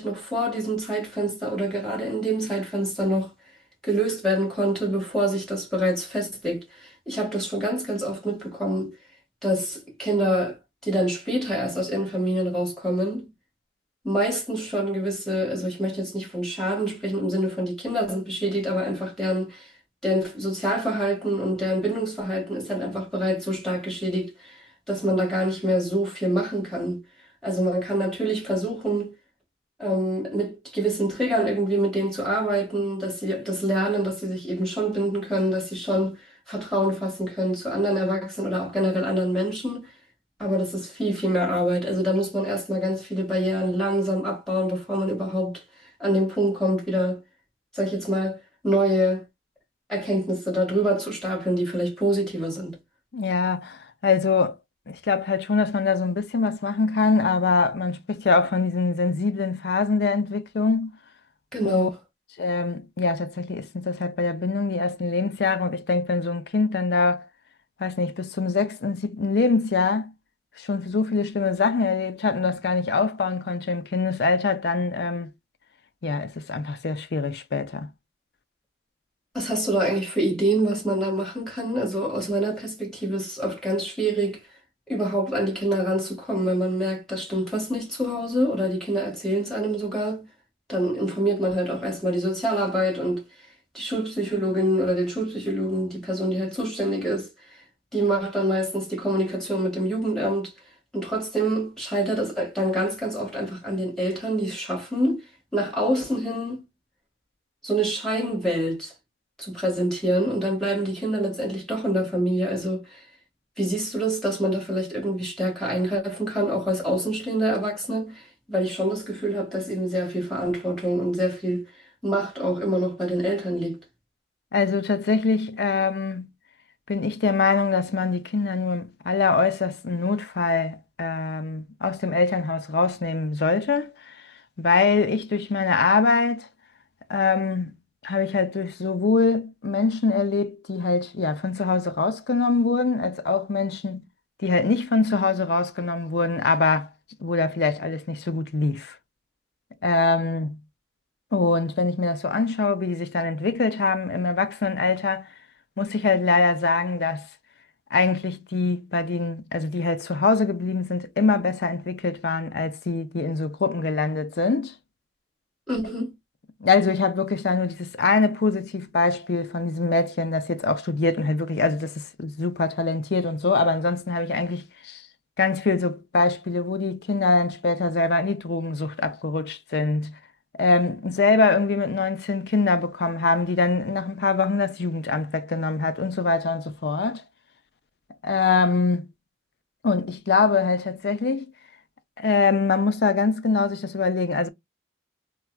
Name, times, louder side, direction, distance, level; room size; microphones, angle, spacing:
voice 1, 0.0-3.3 3.8-8.9 9.4-10.6 10.8-13.3 14.0-19.7 20.0-27.0 27.4-29.1 29.8-39.9 40.4-45.6 46.0-47.2 47.7-48.4 48.6-49.2 49.9-52.8 61.5-61.9 79.3-84.4 84.9-90.3 90.7-93.2 93.7-97.3 97.9-100.5 100.9-105.2 105.5-106.6 107.6-108.9 109.4-113.0 113.6-121.6 122.0-123.8 165.7-166.1, right 1 dB, 5° left, 1.7 m, -26 dB
voice 2, 53.1-54.6 54.9-60.9 61.6-61.9 62.4-67.3 67.8-70.1 70.6-75.3 76.0-77.9 124.5-126.3 126.9-133.9 134.6-136.5 137.1-137.7 138.0-144.0 144.4-146.9 147.2-149.0 149.8-150.6 151.3-155.3 155.8-157.3 157.9-164.7 166.6-175.0 175.4-180.1 180.6-187.2 188.2-189.1 189.8-191.5 192.2-194.5, left 4 dB, 65° left, 0.5 m, -23 dB
4.2 x 2.3 x 2.3 m
head